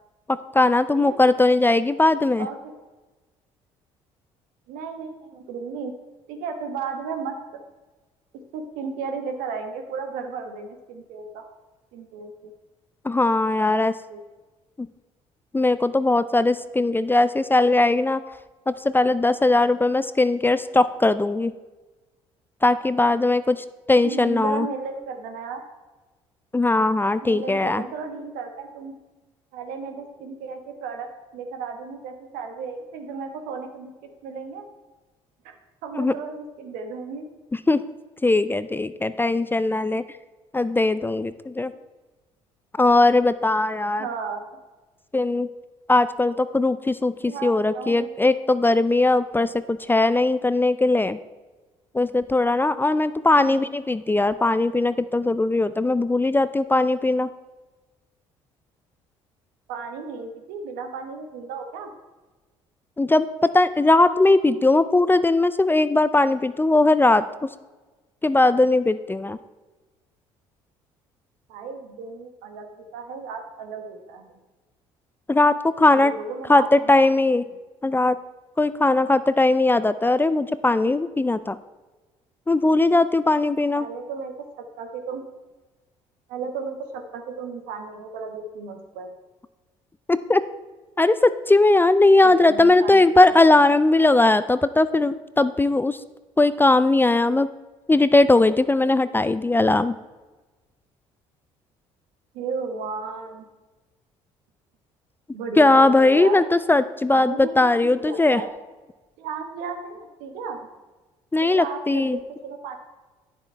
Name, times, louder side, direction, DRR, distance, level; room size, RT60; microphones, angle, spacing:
voice 1, 0.3-2.5 13.0-13.9 14.8-14.9 15.5-18.2 18.7-21.5 22.6-24.7 26.5-27.8 36.0-36.1 37.7-37.8 38.2-40.0 40.5-41.7 42.8-44.1 45.1-45.5 45.9-51.2 51.9-57.3 63.0-67.3 68.2-69.4 75.3-76.1 76.5-77.4 77.8-78.2 78.6-81.6 82.5-83.9 90.1-90.4 91.0-96.0 96.4-97.5 97.9-100.0 105.6-108.4 111.3-112.2, left 2 dB, 15° left, 14 dB, 0.4 m, -19 dB
voice 2, 2.4-2.8 4.7-5.9 6.3-7.3 8.5-11.5 11.9-12.5 13.6-13.8 14.1-14.2 24.0-25.6 27.2-28.9 29.5-31.1 31.3-33.9 34.2-34.6 35.4-35.5 35.8-37.3 41.6-41.8 44.0-44.5 47.2-48.1 53.4-53.7 59.7-61.9 71.5-74.3 75.9-77.1 83.7-85.2 86.3-89.1 92.2-93.0 93.4-93.5 102.3-103.5 105.3-106.4 107.1-108.5 109.2-110.6 111.4-112.7, right 5 dB, 75° right, 5 dB, 1.3 m, -34 dB
9.7 x 7.1 x 4.4 m, 1.2 s
hypercardioid pair, 60°, 15 cm